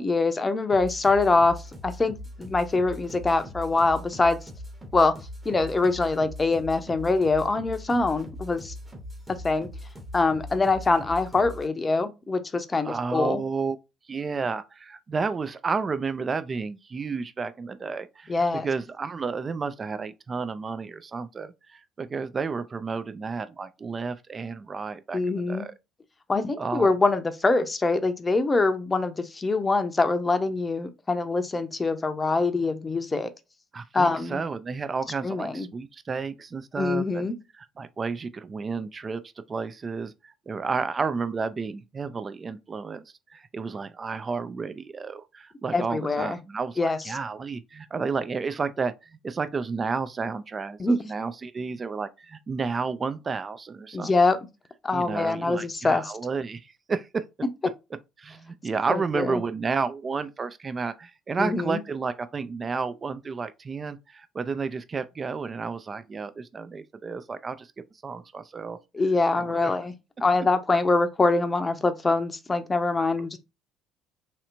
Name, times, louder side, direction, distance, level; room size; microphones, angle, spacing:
voice 1, 0.0-1.6 1.8-4.4 4.9-5.1 5.4-8.7 9.4-9.7 10.1-13.4 18.3-18.7 25.1-25.7 26.3-33.3 33.9-34.4 35.2-35.7 36.8-37.3 45.7-46.4 46.8-47.0 50.8-51.0 53.9-54.4 54.8-56.1 58.9-59.4 61.4-61.8 68.9-69.9 70.2-73.4, left 3 dB, 25° left, 0.6 m, -24 dB
sound 1, 0.7-11.7, left 1 dB, 15° right, 0.9 m, -41 dB
voice 2, 12.8-13.8 14.1-18.3 18.6-25.7 26.6-26.9 33.7-37.3 37.8-39.2 39.5-43.0 43.3-54.1 54.9-57.2 58.2-67.7 68.0-68.8 69.4-69.7, right 5 dB, 30° right, 0.3 m, -31 dB
3.2 x 2.8 x 2.5 m
figure-of-eight pair, 55°, 0 cm